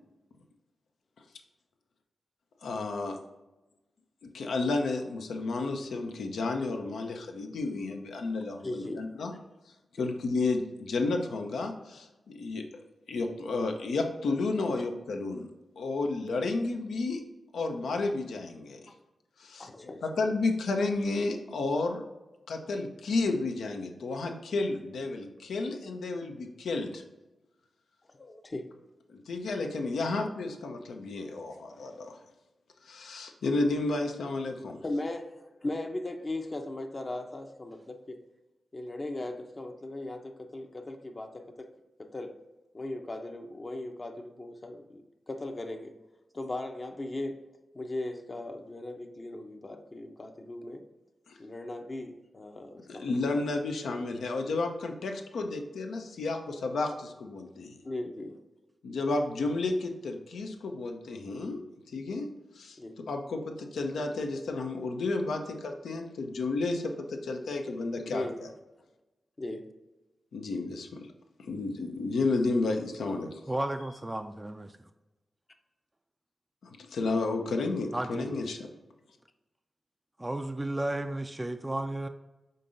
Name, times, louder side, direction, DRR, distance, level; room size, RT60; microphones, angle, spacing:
voice 1, 2.6-3.2 4.3-9.3 9.7-15.5 15.8-17.2 17.5-18.9 19.4-19.7 20.0-22.0 22.5-27.0 29.1-32.2 32.8-34.8 51.3-51.4 52.9-57.8 58.8-61.6 61.9-62.3 62.5-62.8 63.1-68.5 70.3-71.0 71.4-73.4 76.6-78.7, left 3 dB, 80° left, 4 dB, 0.6 m, -32 dB
voice 2, 8.6-9.1 10.0-10.1 19.6-20.0 28.1-28.7 34.8-38.2 38.7-41.7 42.1-42.3 42.7-45.9 46.3-47.4 47.7-50.8 51.4-53.3 57.8-58.4 62.8-62.9 68.0-68.4 69.4-69.6, left 2 dB, 40° left, 5 dB, 0.7 m, -38 dB
voice 3, 73.5-74.7 77.9-78.3 80.2-82.1, right 1 dB, 20° right, 6 dB, 0.3 m, -33 dB
5.3 x 3.8 x 2.6 m, 1.0 s
supercardioid pair, 40°, 0 cm